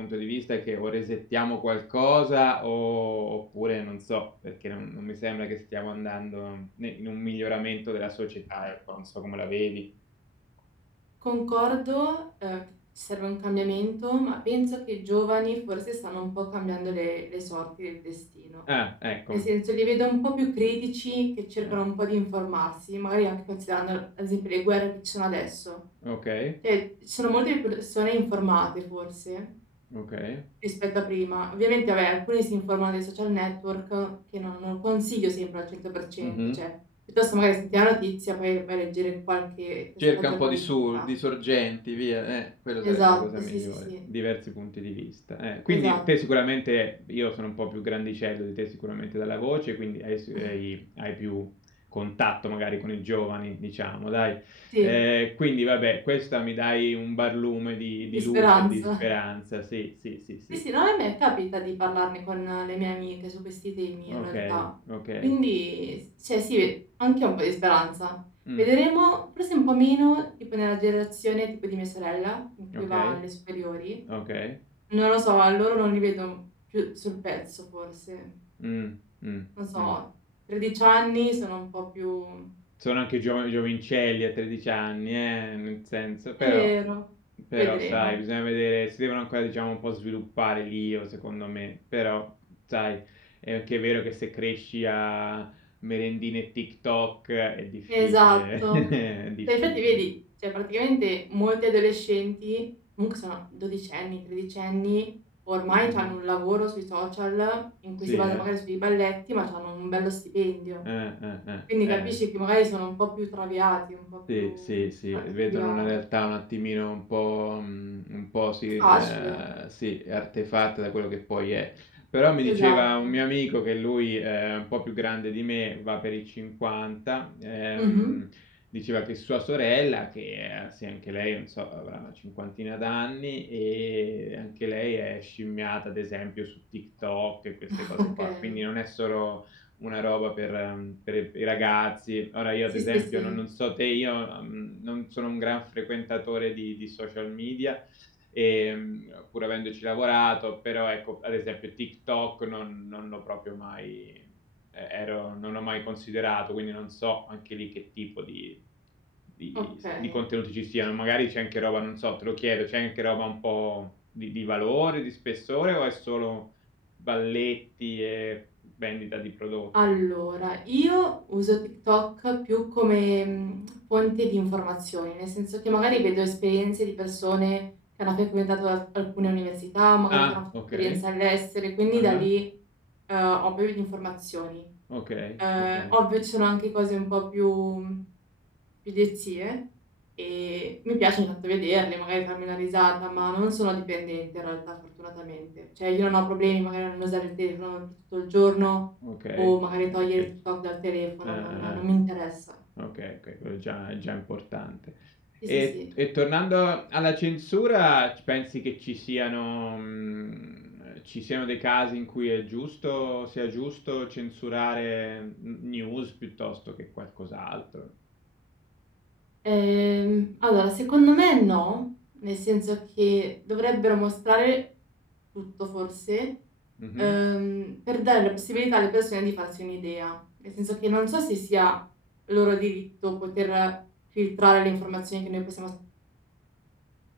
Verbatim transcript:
punto di vista è che o resettiamo qualcosa o, oppure non so, perché non, non mi sembra che stiamo andando in un miglioramento della società, ecco, non so come la vedi. Concordo, eh, serve un cambiamento, ma penso che i giovani forse stanno un po' cambiando le, le sorti del destino. Ah, ecco. Nel senso, li vedo un po' più critici, che cercano un po' di informarsi, magari anche considerando, ad esempio, le guerre che ci sono adesso. Ok, Cioè, ci sono molte persone informate, forse, ok. rispetto a prima. Ovviamente, vabbè, alcuni si informano dai social network, che non, non consiglio sempre al cento per cento, Mhm. cioè, piuttosto magari senti la notizia, poi vai a leggere qualche Cerca testata un po' di, su, di giornalistica. sorgenti, via, eh, quello sarebbe la cosa Esatto, sì, sì, migliore. sì. Diversi punti di vista. eh. Quindi te Esatto. sicuramente, io sono un po' più grandicello di te sicuramente dalla voce, quindi hai, hai- hai più contatto magari con i giovani, diciamo, dai. Sì, Eh, quindi vabbè, questa mi dai un barlume di, di di luce e di speranza. speranza, sì, sì, sì, Sì, sì. sì, no, a me capita di parlarne con le mie amiche su questi temi, in Ok, realtà. ok. Quindi, cioè, sì, anche un po' di speranza. Mm, Vedremo, forse un po' meno, tipo nella generazione tipo di mia sorella, in cui va Ok, alle superiori. ok. Non lo so, a loro non li vedo più sul pezzo, forse. Mm, mm, Non mm. so, tredici anni sono un po' più... Sono anche gio- giovincelli a tredici anni, eh, nel senso, È però, vero, però sai, vedremo. bisogna vedere, si devono ancora, diciamo, un po' sviluppare l'io, secondo me, però, sai, è anche vero che se cresci a merendine e TikTok è difficile, Esatto. è Cioè, infatti difficile. vedi, cioè, praticamente molti adolescenti, comunque sono dodicenni, tredicenni, ormai Mhm. hanno un lavoro sui social in cui si Sì, basa eh? magari sui balletti, ma hanno un bello stipendio. Eh, eh, eh, Quindi eh. capisci che magari sono un po' più traviati, un po' Sì, più sì, sì, vedono una studiati. realtà un attimino un po', mm, un po' sì, Facile. eh, sì, artefatta da quello che poi è. Però mi diceva un Esatto. mio amico che lui è un po' più grande di me, va per i cinquanta, ehm, Mhm. diceva che sua sorella, che eh, sì, anche lei, non so, avrà una cinquantina d'anni, e anche lei è scimmiata, ad esempio, su TikTok e queste cose qua. Quindi Ok. non è solo una roba per, ehm, per i ragazzi. Ora io, ad Sì, sì, esempio, non, non sì. so te, io um, non sono un gran frequentatore di, di social media, e, um, pur avendoci lavorato, però ecco, ad esempio TikTok non, non l'ho proprio mai, eh, ero, non ho mai considerato, quindi non so anche lì che tipo di, di, di Ok. contenuti ci siano. Magari c'è anche roba, non so, te lo chiedo, c'è anche roba un po' di, di valore, di spessore, o è solo balletti e vendita di prodotti? Allora, io uso TikTok più come mm, fonte di informazioni, nel senso che magari vedo esperienze di persone che hanno frequentato al- alcune università, magari che hanno Ah, fatto ok. esperienze all'estero, e quindi da Ah, lì eh, ho più di informazioni. ok, Eh, ok. ovvio ci sono anche cose un po' più, più idiozie e mi piace intanto vederle, magari farmi una risata, ma non sono dipendente in realtà, fortunatamente. Cioè io non ho problemi magari a non usare il telefono per tutto il giorno Ok, o magari togliere ok. TikTok dal telefono, non, Ah, non mi interessa. ok, ok, quello è già, è già importante. Sì, sì, E, sì. e tornando alla censura, pensi che ci siano, mm, ci siano dei casi in cui è giusto, sia giusto censurare news piuttosto che qualcos'altro? Ehm, allora, secondo me no, nel senso che dovrebbero mostrare tutto forse, Mhm. ehm, per dare la possibilità alle persone di farsi un'idea. Nel senso che non so se sia loro diritto poter filtrare le informazioni che noi possiamo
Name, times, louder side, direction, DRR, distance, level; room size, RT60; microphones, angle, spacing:
voice 1, 0.0-9.8 18.7-19.4 21.6-21.8 26.0-26.5 29.9-30.4 36.2-36.6 40.0-51.5 51.9-60.6 64.1-65.3 68.5-68.7 72.7-73.2 74.1-74.6 78.6-78.9 79.2-79.4 79.7-79.9 82.8-86.7 87.5-92.3 92.7-95.4 95.8-100.0 105.8-106.1 108.0-108.4 110.9-112.2 114.3-128.2 128.7-136.5 137.0-137.5 137.9-148.1 148.3-154.1 154.7-157.7 158.0-158.5 159.4-163.9 164.2-166.4 167.0-168.4 168.8-169.7 180.1-181.0 181.9-182.3 184.9-185.9 199.0-199.5 199.9-200.3 201.2-201.8 202.8-204.8 205.5-205.7 206.0-217.9 226.8-227.1, left 3 dB, 45° left, 5 dB, 0.7 m, -29 dB
voice 2, 11.2-12.6 13.1-18.6 19.3-21.2 21.6-25.8 26.6-26.8 27.1-29.5 30.6-36.7 37.2-39.8 40.4-40.6 40.9-41.1 42.8-43.2 43.5-44.0 45.7-46.0 50.3-50.5 54.7-55.0 58.1-59.0 60.5-64.7 65.2-66.0 66.2-66.7 67.0-68.2 68.6-73.3 73.5-74.0 74.9-76.4 76.7-77.4 77.7-78.3 79.6-80.0 80.5-82.5 86.4-87.0 87.6-88.1 97.9-98.8 99.5-100.1 100.4-102.6 103.0-105.1 105.5-110.8 111.7-114.0 114.3-114.8 115.1-115.2 115.5-115.9 118.8-119.4 122.4-122.8 127.8-128.1 137.7-137.9 138.2-138.6 142.9-143.4 159.5-160.2 169.7-171.6 171.9-177.6 178.0-180.4 180.7-182.4 183.1-184.6 185.4-188.0 188.9-189.6 190.2-197.8 198.1-198.8 199.4-202.3 205.5-205.8 219.4-221.8 222.2-224.6 225.3-225.4 225.7-226.3 227.0-230.2 230.6-231.7 232.3-233.7 234.2-235.7, right 1 dB, 50° right, 1 dB, 3.6 m, -25 dB
11.0 x 7.2 x 2.3 m, 0.29 s
head